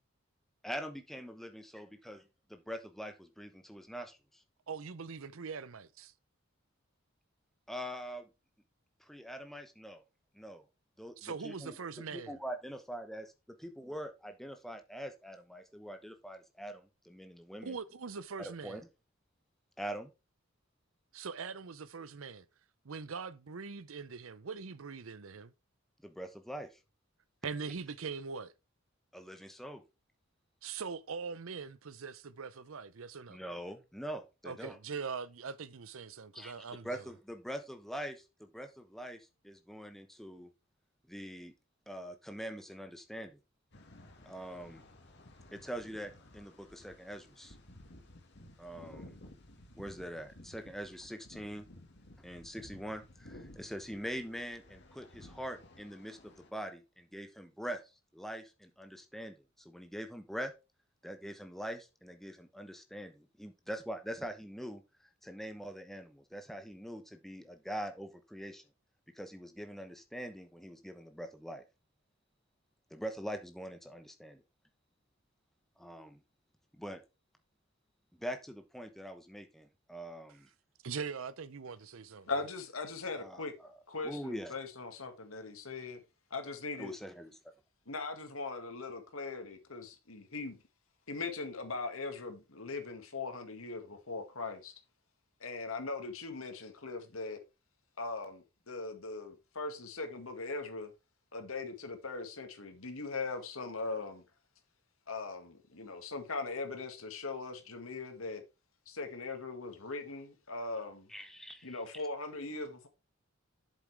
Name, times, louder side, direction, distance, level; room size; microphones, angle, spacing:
voice 1, 0.6-2.2 2.5-4.4 7.7-8.3 9.0-10.0 10.3-10.6 11.0-11.8 12.1-17.8 18.4-18.8 19.8-20.1 26.0-26.7 29.1-29.8 33.3-34.8 36.3-36.5 36.8-40.5 41.1-41.5 41.9-43.4 44.2-44.8 45.5-47.6 48.6-49.1 49.7-51.7 52.2-57.8 58.1-60.5 61.0-64.8 65.2-68.6 69.1-71.6 72.9-74.4 75.8-76.2 76.7-77.0 78.2-80.5 83.1-83.7 84.0-84.5 86.8-87.3 111.1-111.8, equal, ahead, 1.0 m, -43 dB
voice 2, 4.7-6.1 11.2-12.4 17.6-18.8 21.1-22.5 22.8-25.5 27.4-28.5 30.6-33.4 34.4-37.1 80.8-82.3, right 5 dB, 75° right, 0.6 m, -42 dB
sound 1, 43.7-56.5, left 1 dB, 55° left, 2.1 m, -55 dB
voice 3, 82.3-83.5 83.9-86.0 86.3-86.9 87.9-90.6 91.1-94.7 95.4-97.4 98.0-100.9 101.3-104.2 105.1-108.4 108.9-111.1 111.6-112.9, left 3 dB, 80° left, 2.1 m, -40 dB
7.9 x 7.6 x 3.4 m
head